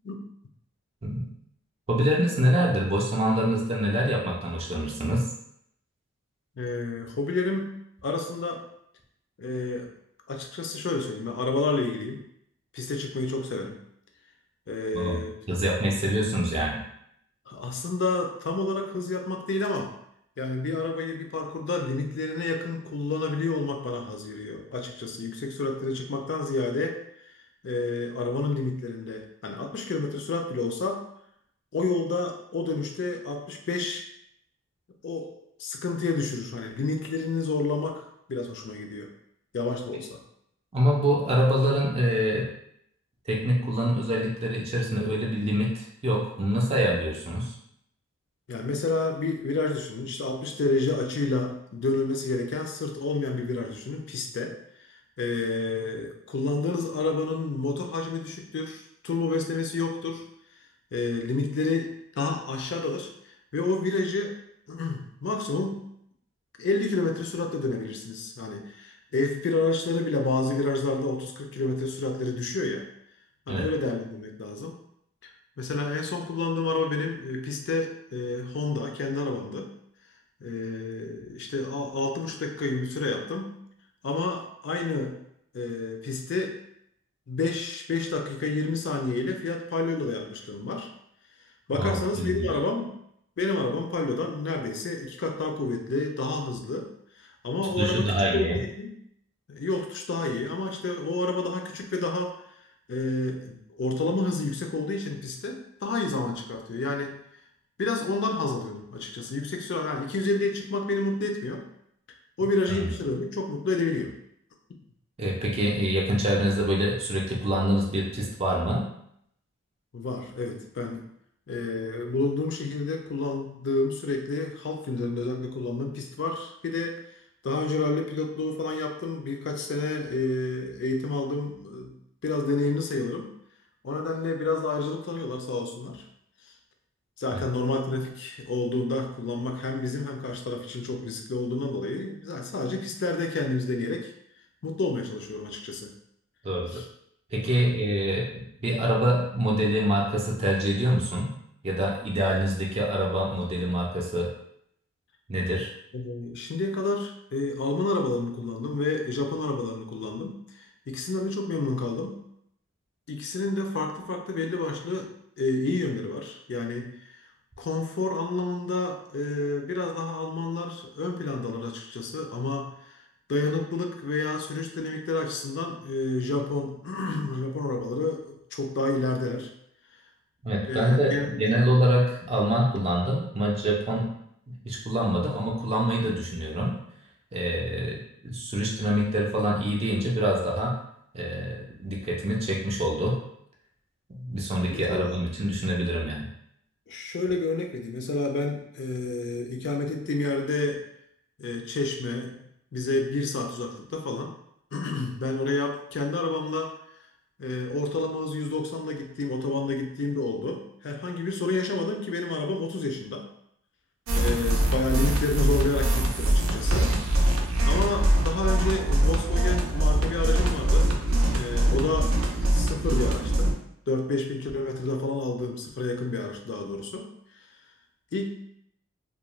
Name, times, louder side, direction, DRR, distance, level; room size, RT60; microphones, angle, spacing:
voice 1, 1.9-5.3 14.9-15.2 15.5-16.8 40.7-42.5 43.3-47.5 73.5-73.7 91.7-92.5 97.8-98.6 112.7-113.0 115.2-118.9 137.3-137.4 146.4-146.8 147.3-151.3 151.6-154.3 155.3-155.7 180.4-184.1 184.5-186.8 187.3-190.8 191.1-193.2 194.2-196.3, equal, 30° right, -1 dB, 0.4 m, -25 dB
voice 2, 6.6-7.7 8.0-8.6 9.4-9.9 10.3-12.2 12.7-13.8 14.7-15.4 17.5-19.9 20.4-27.0 27.3-27.4 27.6-31.0 31.7-34.1 35.0-35.3 35.6-38.0 38.3-39.1 39.5-40.2 48.5-54.5 55.2-60.2 60.9-63.1 63.5-64.4 64.7-65.8 66.6-72.9 73.5-74.8 75.2-75.3 75.6-79.7 80.4-83.5 84.0-85.2 85.5-86.6 87.3-90.9 91.7-92.9 93.4-96.9 97.2-98.9 99.5-102.3 102.9-107.2 107.8-111.6 112.4-114.1 119.9-121.1 121.5-127.0 127.4-132.0 132.2-133.3 133.8-136.0 137.2-144.1 144.6-145.9 146.7-146.8 147.5-147.7 155.9-162.2 163.1-165.1 165.4-167.0 167.6-172.7 173.3-179.5 180.7-181.6 186.0-186.1 194.6-195.2 196.9-200.8 201.4-202.4 202.7-204.4 204.7-206.7 207.4-213.3 214.1-217.0 217.6-220.9 221.3-223.6 223.9-227.1 228.1-228.3, left 3 dB, 60° left, 3 dB, 0.4 m, -29 dB
sound 1, 214.1-223.5, right 1 dB, 85° right, 0.5 m, -23 dB
2.4 x 2.2 x 3.0 m, 0.71 s
head